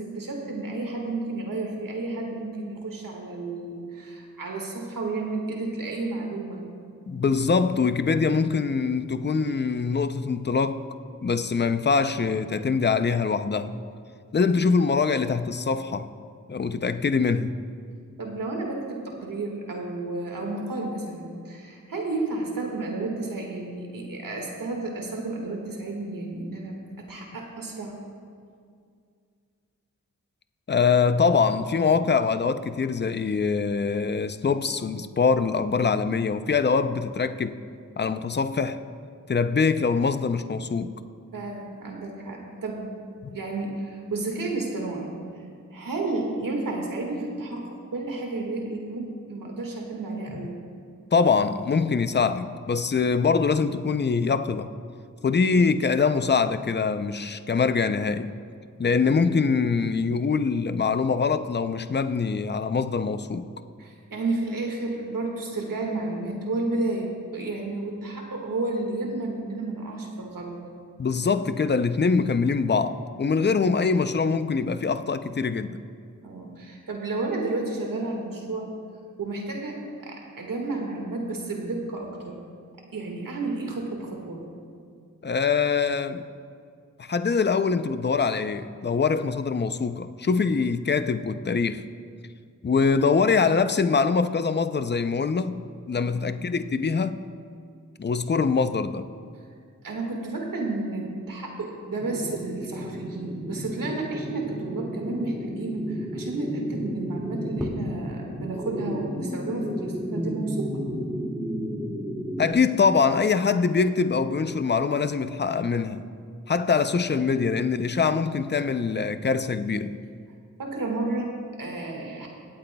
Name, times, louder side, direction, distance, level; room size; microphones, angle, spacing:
voice 1, 0.0-6.7 18.2-28.0 41.3-42.9 43.3-45.1 45.7-50.6 63.8-70.6 76.2-78.8 79.2-82.4 82.9-84.4 95.9-96.3 99.8-110.8 120.6-122.3, right 2 dB, 75° right, 1.8 m, -31 dB
voice 2, 7.1-10.8 11.2-13.8 14.3-16.1 16.5-17.6 30.7-37.6 38.0-38.8 39.3-40.9 43.2-43.4 50.3-50.4 51.1-54.7 55.2-58.3 58.8-63.5 71.0-75.8 85.2-86.2 87.0-91.8 92.6-95.6 95.9-97.2 98.0-99.1 112.4-116.0 116.5-120.0, left 5 dB, 30° left, 0.5 m, -23 dB
sound 1, 102.0-112.5, equal, 5° right, 2.1 m, -33 dB
24.5 x 8.4 x 2.3 m
cardioid pair, 50°, 33 cm